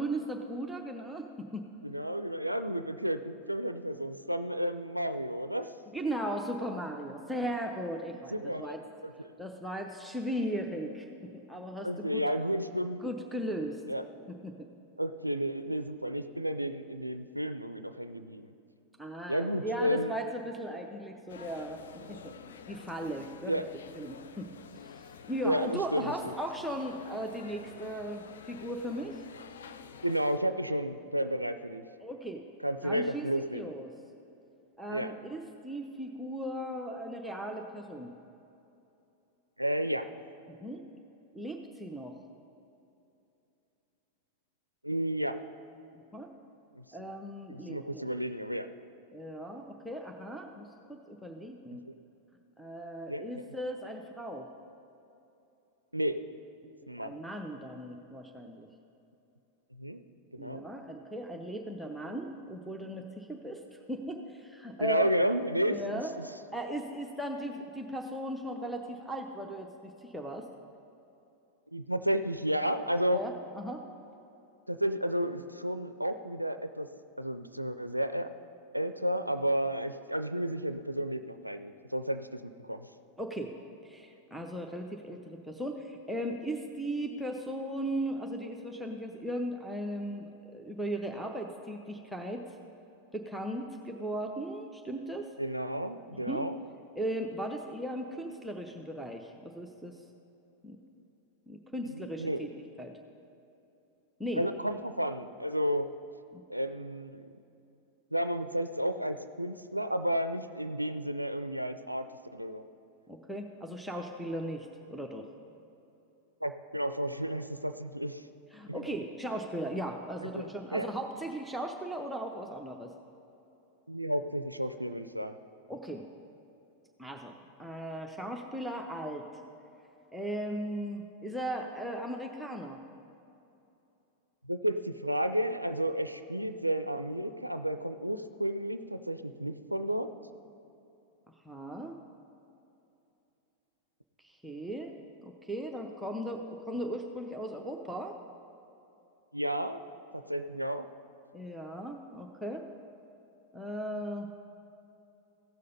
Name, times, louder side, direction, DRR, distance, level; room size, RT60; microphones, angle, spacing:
voice 1, 0.0-1.6 5.9-8.8 9.4-12.2 13.0-13.8 14.3-14.6 19.0-21.8 22.1-22.3 22.7-23.7 24.0-24.5 24.8-29.2 32.0-32.4 32.8-33.9 34.8-38.1 40.5-40.8 41.3-42.1 46.1-46.3 46.9-48.1 49.1-51.8 52.6-54.5 57.0-58.7 60.4-63.6 63.9-65.1 65.7-66.1 66.5-70.5 73.1-73.8 83.2-83.5 83.8-92.4 93.1-95.3 96.1-96.5 97.0-100.0 100.6-100.8 101.5-102.5 102.8-103.0 104.2-104.4 106.3-106.4 113.1-115.3 118.5-122.9 125.7-126.1 127.0-129.3 130.1-132.8 141.4-142.0 144.2-145.0 145.2-148.1 151.3-152.7 153.5-154.3, right 1 dB, ahead, 1 dB, 0.7 m, -37 dB
voice 2, 1.8-5.7 7.4-7.5 8.3-8.7 9.0-9.1 11.8-13.0 13.9-14.0 15.0-18.5 19.3-20.1 23.5-23.7 25.4-26.3 30.0-31.8 32.6-33.7 34.9-35.1 39.6-40.1 44.8-45.4 46.8-46.9 47.5-48.7 51.9-52.0 53.1-53.4 55.9-56.2 56.9-57.1 59.7-60.0 60.3-60.6 64.8-66.3 71.7-73.2 74.7-76.9 77.2-78.3 78.7-82.9 95.4-96.6 101.9-102.4 104.4-105.9 106.5-107.3 108.1-112.6 116.4-118.2 118.7-118.9 120.4-120.9 123.9-125.4 134.4-140.1 149.3-149.8 150.1-150.9, equal, 90° right, 11 dB, 0.3 m, -32 dB
sound 1, 21.3-30.4, left 6 dB, 65° left, 0.5 m, -49 dB
15.5 x 6.7 x 5.4 m, 2.8 s
figure-of-eight pair, 90°, 0 cm